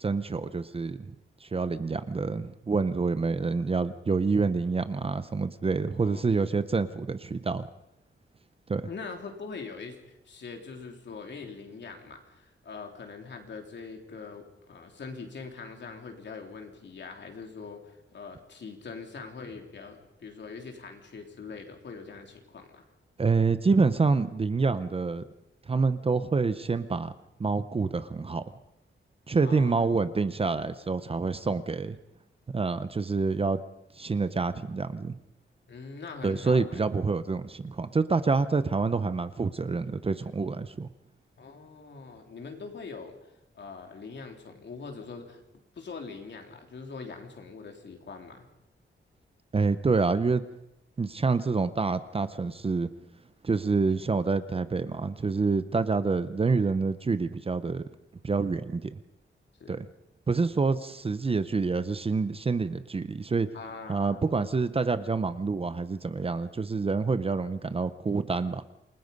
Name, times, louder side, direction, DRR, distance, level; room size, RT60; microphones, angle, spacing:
voice 1, 0.0-1.1 1.4-7.7 8.7-8.8 23.2-25.2 25.7-27.1 27.4-28.4 29.3-32.0 32.5-33.6 34.0-35.2 36.2-40.9 49.5-50.4 51.0-52.9 53.4-57.8 58.2-59.0 59.7-59.9 60.3-63.5 63.9-68.6, right 4 dB, 30° right, 13 dB, 0.7 m, -27 dB
voice 2, 8.9-10.0 10.3-22.8 29.4-29.9 35.7-36.8 41.4-43.2 43.6-45.4 45.8-48.5 59.6-59.8 63.5-64.5, left 4 dB, 60° left, 3 dB, 3.5 m, -42 dB
28.0 x 20.0 x 5.4 m, 0.87 s
wide cardioid pair, 180°, 20 cm